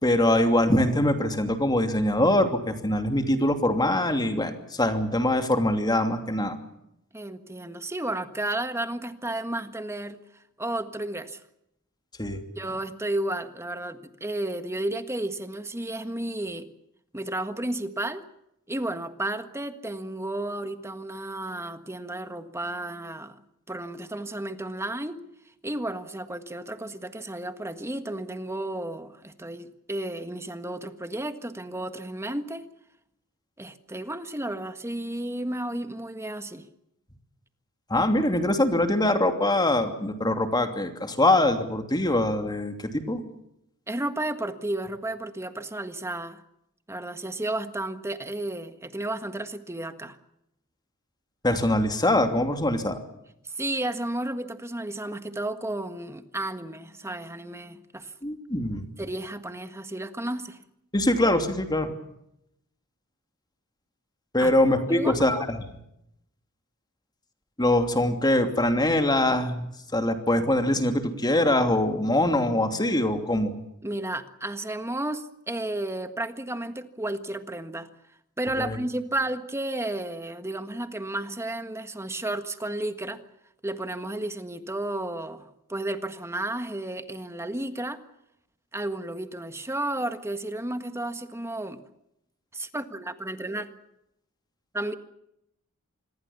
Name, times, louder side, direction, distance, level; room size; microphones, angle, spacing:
voice 1, 0.0-6.6 12.2-12.4 37.9-43.2 51.4-53.0 58.2-58.8 60.9-61.9 64.3-65.6 67.6-69.7 69.9-73.5 78.6-78.8, left 1 dB, 20° left, 2.8 m, -23 dB
voice 2, 7.1-10.2 10.6-11.4 12.6-16.7 17.1-18.2 18.7-23.4 23.7-25.2 25.6-32.6 33.6-36.7 43.9-46.4 46.9-50.2 53.5-58.1 59.0-60.6 64.4-64.5 64.9-65.2 73.8-77.9 78.4-83.2 83.6-88.0 88.7-91.8 92.5-93.7 94.7-94.9, right 1 dB, 10° right, 1.6 m, -32 dB
26.5 x 21.0 x 7.2 m
head